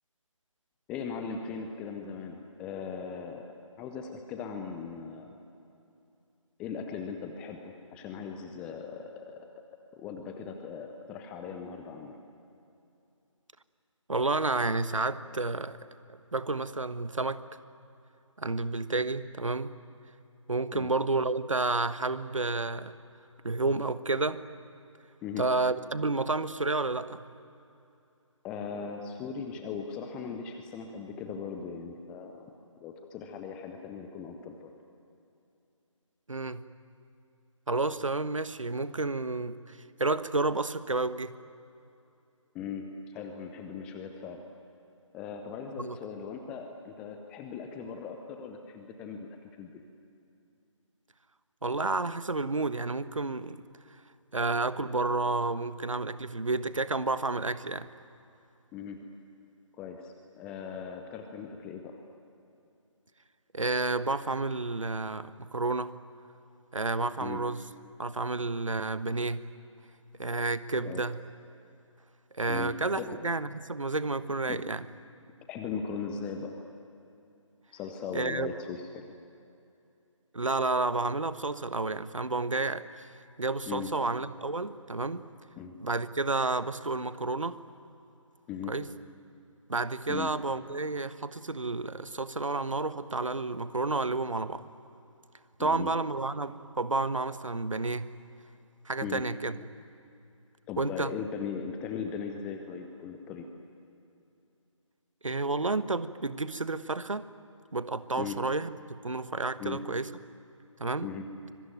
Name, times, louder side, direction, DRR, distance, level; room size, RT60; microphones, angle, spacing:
voice 1, 0.9-3.5 3.8-5.3 6.6-9.5 9.9-12.2 20.7-20.9 25.2-25.5 28.4-32.4 32.8-34.7 42.5-44.4 45.1-49.3 49.6-49.7 58.7-59.0 59.8-62.0 67.2-67.4 70.8-71.0 72.5-73.2 74.5-74.6 75.5-76.6 77.7-79.0 83.7-83.9 85.6-85.7 88.5-88.7 90.1-90.3 95.6-95.9 99.0-99.2 100.7-103.5 108.2-108.4 109.6-109.8 111.0-111.3, left 6 dB, 5° left, 5 dB, 0.6 m, -39 dB
voice 2, 14.1-15.8 16.1-17.4 18.4-19.7 20.5-22.9 23.4-24.4 25.4-27.2 36.3-36.6 37.7-41.3 45.8-46.0 51.6-53.6 54.3-57.9 63.5-66.0 66.7-67.6 68.0-69.4 70.2-71.2 72.3-74.9 78.1-78.5 80.3-83.1 83.4-85.2 85.8-87.6 88.7-88.9 89.7-94.6 95.6-98.1 98.8-99.5 100.8-101.1 105.2-107.3 107.7-110.1 110.8-111.1, right 3 dB, 70° right, 13 dB, 1.2 m, -30 dB
26.0 x 23.0 x 9.3 m, 2.7 s
figure-of-eight pair, 150°, 17 cm